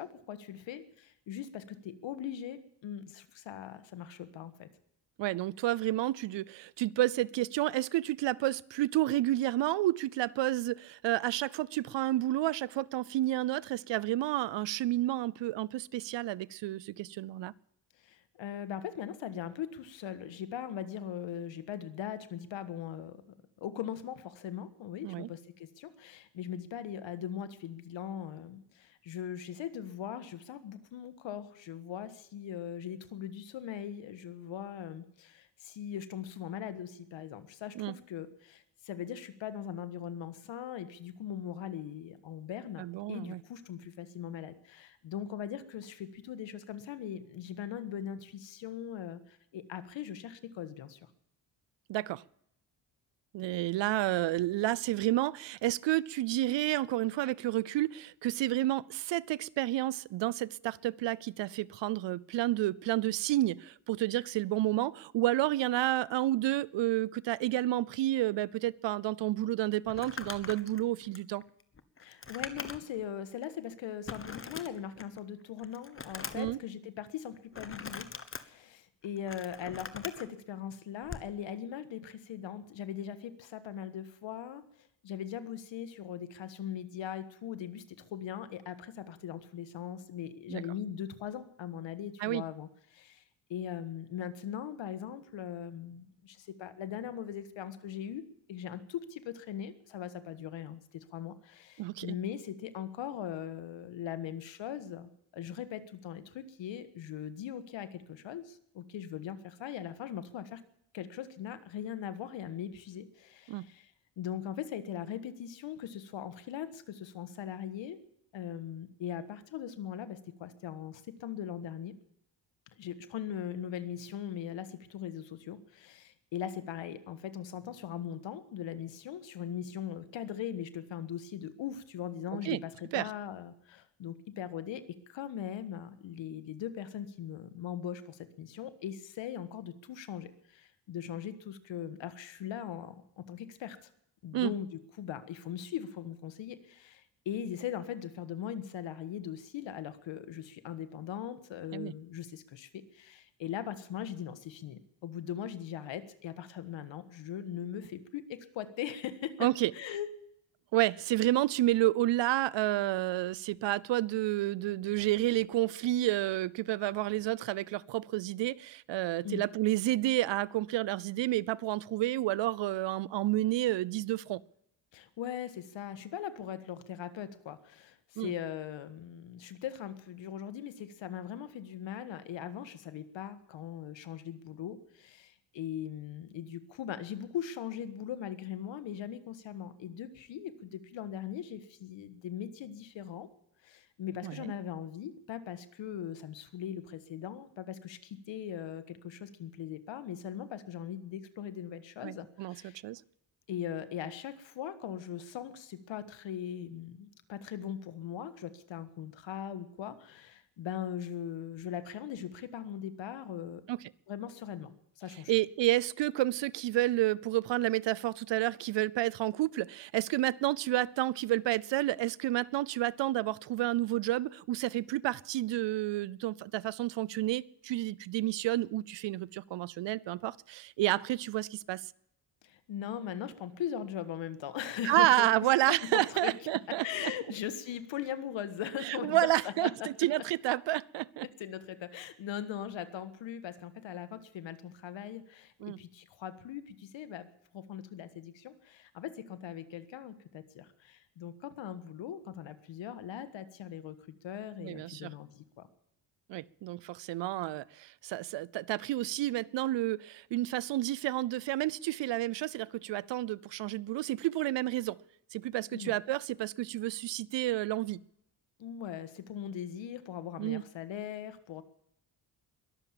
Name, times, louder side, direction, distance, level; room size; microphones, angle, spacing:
voice 1, 0.0-4.7 18.0-23.2 23.6-51.1 72.0-84.6 85.0-93.2 93.5-98.2 98.5-110.6 110.9-113.9 114.2-118.0 118.3-121.9 122.8-143.8 144.2-144.7 145.0-160.1 169.2-169.4 174.9-193.3 193.6-202.8 203.5-213.6 214.1-215.3 232.4-235.3 235.7-236.3 236.8-239.9 241.4-247.3 247.5-254.0 254.2-255.7 265.7-265.9 268.6-271.6, left 10 dB, 75° left, 1.5 m, -40 dB
voice 2, 5.2-17.5 25.0-25.3 37.8-38.0 42.8-43.4 51.9-52.2 53.3-71.4 76.3-76.6 90.5-90.6 92.2-92.4 101.8-102.2 113.5-113.7 132.3-132.6 132.9-133.1 144.3-144.5 151.7-151.9 159.4-159.7 160.7-174.4 178.2-178.3 194.2-194.5 202.0-203.0 213.7-213.8 215.3-231.8 234.8-237.1 238.8-239.7 240.0-241.3 245.6-245.8 254.6-255.1 256.3-265.0 265.3-268.0 270.4-270.6, right 15 dB, 70° right, 0.7 m, -30 dB
Crumpling crinkling, 69.9-73.0 73.4-73.5 74.1-75.2 75.6-76.5 77.5-78.4 79.0-80.2 81.0-81.3, left 5 dB, 30° left, 1.2 m, -42 dB
22.0 x 7.4 x 8.7 m
cardioid pair, 80°, 45 cm